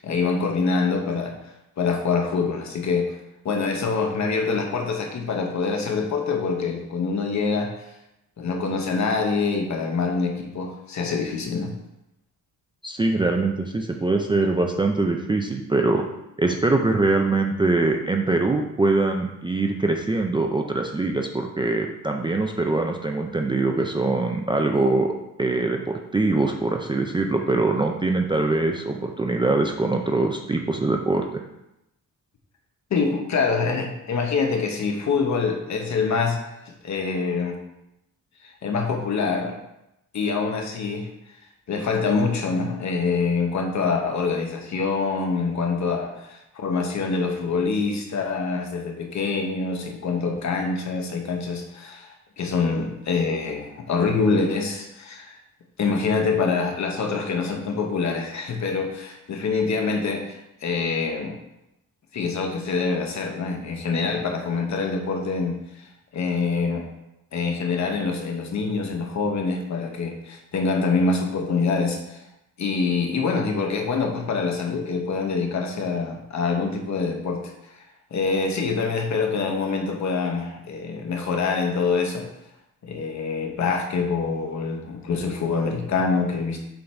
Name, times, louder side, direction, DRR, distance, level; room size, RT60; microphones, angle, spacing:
voice 1, 0.0-1.3 1.8-3.1 3.4-7.7 8.4-11.7 32.9-37.6 38.4-39.5 40.1-41.1 41.7-55.3 55.8-61.3 62.1-65.6 66.1-66.8 67.3-72.2 72.6-77.5 78.1-82.3 82.8-86.6, left 4 dB, 55° left, 2 dB, 1.1 m, -25 dB
voice 2, 12.8-16.0 16.4-25.1 25.4-31.2, right 2 dB, 15° right, 2 dB, 0.4 m, -23 dB
6.9 x 3.9 x 4.5 m, 0.88 s
wide cardioid pair, 165°, 34 cm